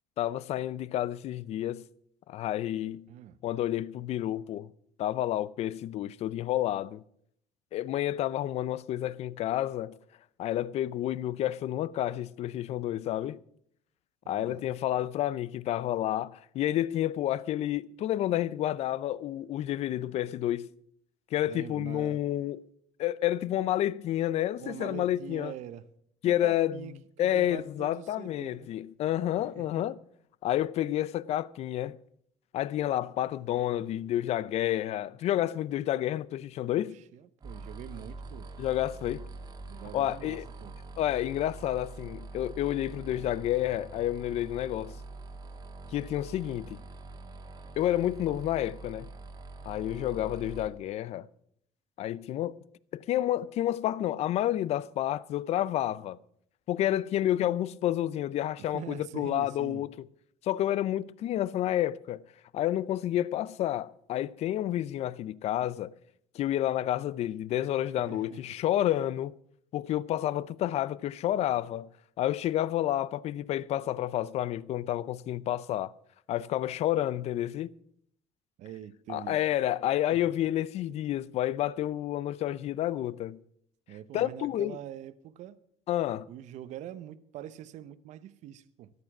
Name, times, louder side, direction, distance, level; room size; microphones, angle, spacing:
voice 1, 0.2-1.9 2.3-3.1 3.4-4.7 5.0-7.0 7.7-10.0 10.4-13.4 14.3-20.7 21.3-22.6 23.0-25.5 26.2-30.0 30.4-32.0 32.5-37.0 38.6-39.3 39.9-40.5 41.0-45.0 45.9-46.8 47.8-49.1 49.6-51.3 52.0-52.6 52.9-56.2 56.7-60.1 60.4-62.2 62.5-65.9 66.3-69.4 69.7-71.9 72.2-75.9 76.3-77.7 79.1-83.4 84.1-84.8 85.9-86.3, left 12 dB, 55° left, 0.5 m, -30 dB
voice 2, 14.2-14.7 21.4-22.2 24.6-25.8 26.2-28.7 29.4-29.9 36.7-38.5 39.7-40.7 58.6-59.8 68.0-68.6 78.6-79.4 83.9-85.6 86.3-88.9, right 11 dB, 60° right, 0.9 m, -44 dB
sound 1, 37.4-50.7, right 3 dB, 30° right, 1.7 m, -44 dB
13.5 x 12.0 x 6.0 m
cardioid pair, 130°, 13 cm